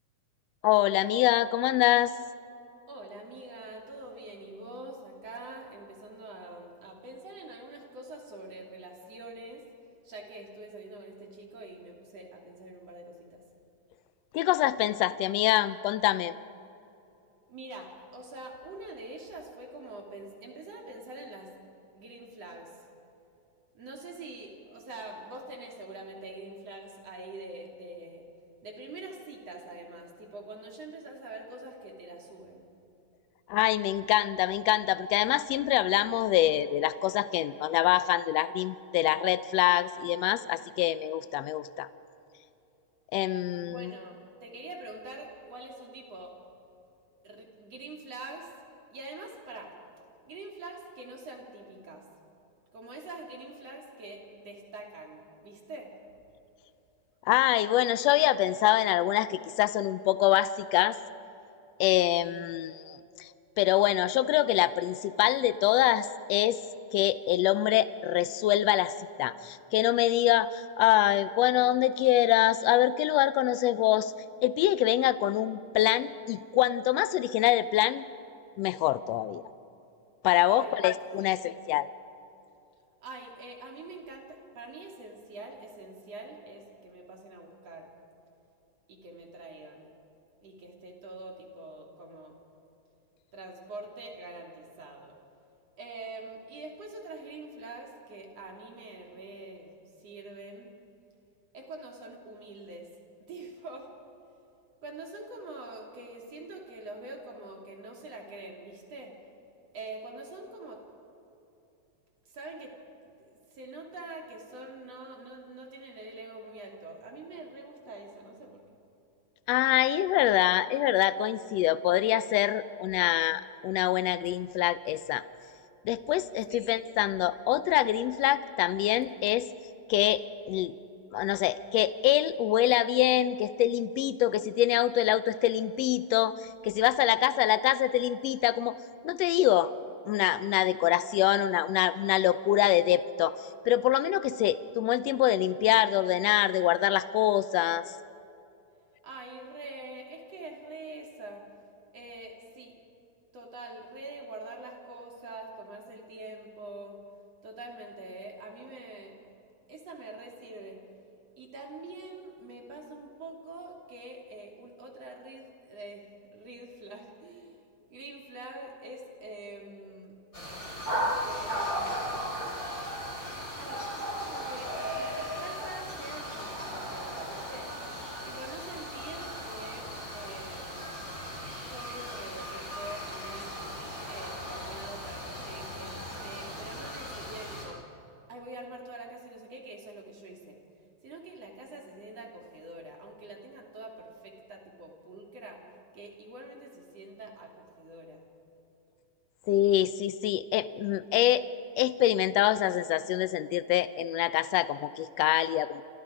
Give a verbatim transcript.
Hola amiga, ¿cómo andás? Hola amiga, ¿todo bien? ¿Y vos acá empezando a, a pensar en algunas cosas sobre relaciones, ya que estuve saliendo con este chico y me puse a pensar en un par de cositas? ¿Qué cosas pensaste, amiga? Contame. Mira, o sea, una de ellas fue como pens- empezar a pensar en las green flags. No sé si, o sea, vos tenés seguramente green flags ahí de, de, de primeras citas además, tipo cuando ya empezás a ver cosas que te la suben. Ay, me encanta, me encanta, porque además siempre hablamos de, de las cosas que nos la bajan, de las, green- de las red flags y demás, así que me gusta, me gusta. Em, Bueno, te quería preguntar cuál es tu tipo r- green flags y además, para green flags que no sean típicas, como esas green flags que destacan, ¿viste? Ay, bueno, yo había pensado en algunas que quizás son un poco básicas, em, pero bueno, yo creo que la principal de todas es que el hombre resuelva la cita. Que no me diga, ay, bueno, donde quieras, a ver qué lugar conoces vos. El pibe que venga con un plan y cuanto más original el plan, mejor todavía. Para vos, ¿cuál Claro, es una sí. esencial? Ay, eh, a mí me encanta, para mí esencial, esencial es que me pasen a buscar y que me traigan y que esté todo tipo como transporte garantizado. Eh, y después otras green flags que a mí me re sirven es cuando son humildes. Tipo, cuando son como que siento que los veo como que no se la creen, ¿viste? Eh, cuando son como, saben que se nota que son, no, no, no tienen el ego muy alto. A mí me re gusta eso, no sé por qué. Ay, es verdad, es verdad, coincido. Podría ser una, una buena green flag esa. Después estoy Sí. pensando, otra green flag también es que, no sé, que él huela bien, que esté limpito, que si tiene auto, el auto esté limpito, que si vas a la casa, la casa esté limpita, como, no te digo una, una decoración, una, una, una locura de depto, pero por lo menos que se tomó el tiempo de limpiar, de ordenar, de guardar las cosas. Ay, re, es que es re esa. Eh, sí, total, re de guardar las cosas, tomarse el tiempo, totalmente, ¿eh? A mí me, esa me re sirve. Y también me pasa un poco que eh, un- otra red, eh, red flag, green flag es em, em, ay, como que, que las casas sean ordenadas, ¿viste? Tipo, no sentir que eh, soy re tipo muy eh, ordenado perfectamente, pero no en el sentido de tipo, ay, voy a armar toda la casa y no sé qué, que eso es lo que yo hice. Sino que la casa se sienta acogedora, aunque la tenga toda perfecta, tipo pulcra, que igualmente se sienta acogedora. Sí, sí, sí. He, mm, he experimentado esa sensación de sentirte en una casa como que es cálida, como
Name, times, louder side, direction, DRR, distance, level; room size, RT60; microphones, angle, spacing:
voice 1, 0.6-2.1 14.3-16.3 33.5-41.9 43.1-43.9 57.3-61.0 61.8-63.3 63.6-66.6 66.9-68.9 69.2-74.1 74.4-78.0 78.6-79.4 80.2-81.9 119.5-125.2 125.8-129.5 129.9-130.2 130.5-130.7 131.1-138.7 139.0-139.7 140.1-147.8 199.5-201.4 201.8-205.8, left 14 dB, 75° left, 15 dB, 1.6 m, -25 dB
voice 2, 2.9-9.6 10.0-13.4 17.5-21.5 21.9-22.9 23.7-28.3 28.6-32.7 43.7-46.4 47.2-48.5 48.9-49.7 50.3-52.0 52.7-55.9 80.5-80.8 81.2-81.4 83.0-87.9 88.9-89.9 90.4-92.4 93.3-95.1 95.8-100.7 101.5-102.9 103.2-103.9 104.8-109.1 109.7-110.8 112.3-112.7 113.2-118.6 126.5-126.6 149.0-151.4 151.9-152.8 153.3-157.0 157.4-159.2 159.7-160.8 161.4-167.6 167.9-170.2 170.9-172.2 173.6-177.7 178.2-181.1 181.6-183.5 184.1-187.8 188.3-190.6 191.0-195.6 195.9-198.2, right 2 dB, 55° right, 1 dB, 3.9 m, -45 dB
sound 1, 170.3-187.7, equal, 25° left, 6.8 m, -36 dB
28.0 x 27.0 x 5.1 m, 2.8 s
omnidirectional pair, 3.5 m